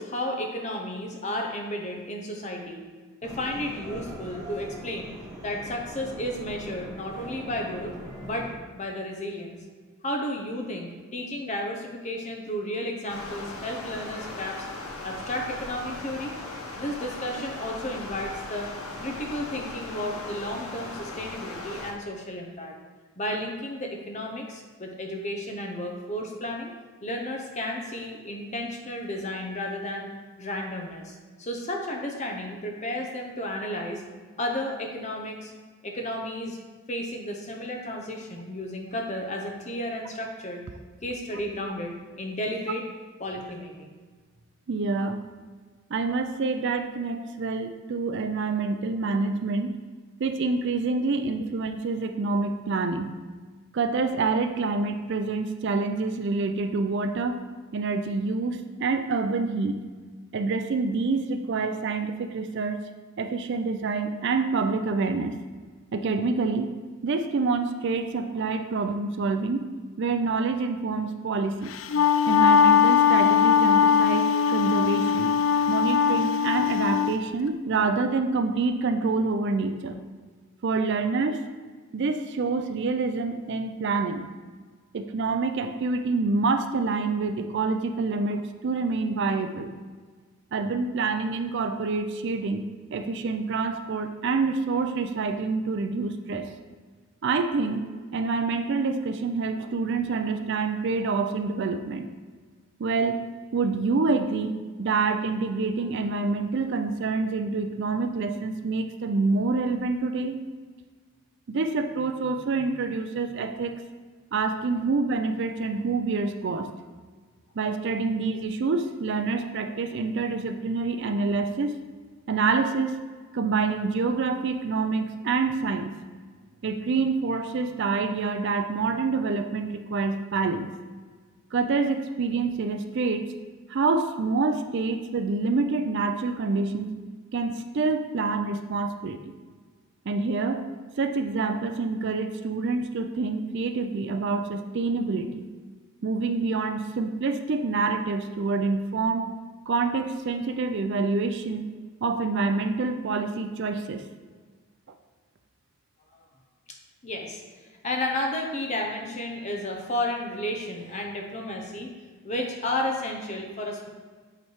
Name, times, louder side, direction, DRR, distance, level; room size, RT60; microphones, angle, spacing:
voice 1, 0.0-2.8 3.2-5.1 5.4-7.9 8.2-9.6 10.0-14.7 15.0-16.3 16.7-18.7 19.0-22.7 23.2-26.7 27.0-30.1 30.4-34.0 34.4-35.5 35.8-36.6 36.9-40.6 41.0-42.9 43.2-44.0 156.1-156.2 156.7-156.8 157.0-161.9 162.2-163.9, left 1 dB, 35° left, 2 dB, 0.8 m, -32 dB
sound 1, 3.2-8.5, right 1 dB, 15° right, 1.2 m, -41 dB
Stream, 13.1-21.9, left 2 dB, 80° left, 1.0 m, -38 dB
voice 2, 44.7-45.2 45.9-49.7 50.2-53.1 53.7-57.4 57.7-59.8 60.3-62.8 63.2-65.3 65.9-66.7 67.0-69.6 70.0-71.7 72.3-75.3 75.7-80.0 80.6-81.4 81.9-84.3 84.9-89.7 90.5-92.6 92.9-96.5 97.2-102.1 102.8-103.2 103.5-110.4 111.5-113.7 114.3-116.7 117.6-121.7 122.3-123.0 123.3-126.0 126.6-130.7 131.5-133.3 133.7-137.0 137.3-139.2 140.1-140.6 141.0-145.5 146.0-149.3 149.7-151.7 152.0-154.0, right 4 dB, 55° right, 8 dB, 0.4 m, -27 dB
Wind instrument woodwind instrument, 71.7-77.2, left 7 dB, 60° left, 0.3 m, -20 dB
8.2 x 3.3 x 4.6 m, 1.5 s
head